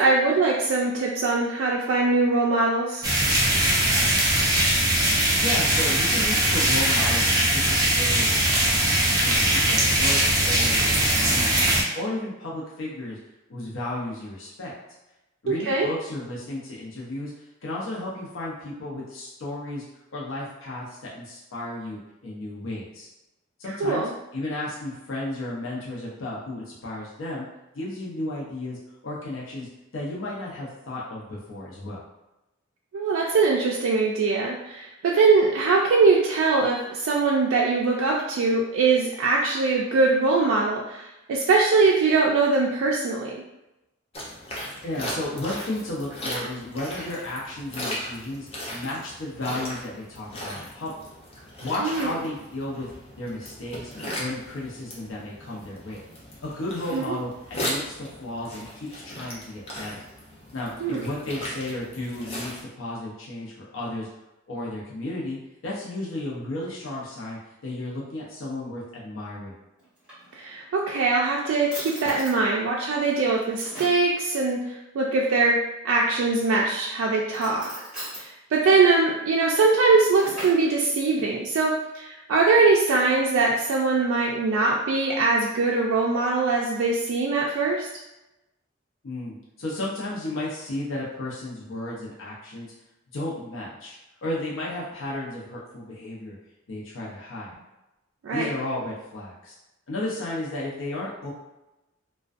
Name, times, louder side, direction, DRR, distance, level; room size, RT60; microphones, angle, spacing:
voice 1, 0.0-3.1 15.5-15.9 23.8-24.1 32.9-43.4 51.8-52.1 56.9-57.2 60.8-61.1 70.3-75.6 75.8-77.7 78.2-87.9 98.2-98.5, right 3 dB, 85° right, -3 dB, 0.3 m, -22 dB
sound 1, 3.0-11.8, right 1 dB, 20° right, 0.4 m, -21 dB
voice 2, 5.4-8.8 9.2-11.7 11.9-13.2 13.5-14.7 15.4-17.3 17.6-19.8 20.1-23.1 23.6-27.4 27.7-28.8 29.0-32.0 44.8-50.9 51.6-52.9 53.2-53.9 54.2-56.0 56.4-60.0 60.5-62.5 62.8-64.1 64.5-65.4 65.6-69.5 89.0-92.7 93.1-94.0 94.2-96.4 96.7-97.5 98.3-99.5 99.9-101.3, left 1 dB, 75° left, -5 dB, 0.6 m, -33 dB
sound 2, 44.1-62.6, equal, 30° left, 0.5 m, -37 dB
Drawer open or close, 69.8-70.7 71.3-71.4 71.7-72.4 73.0-74.1 76.0-76.5 77.3-78.3 79.6-80.7, equal, 5° right, 1.1 m, -40 dB
2.4 x 2.2 x 2.4 m, 0.96 s
head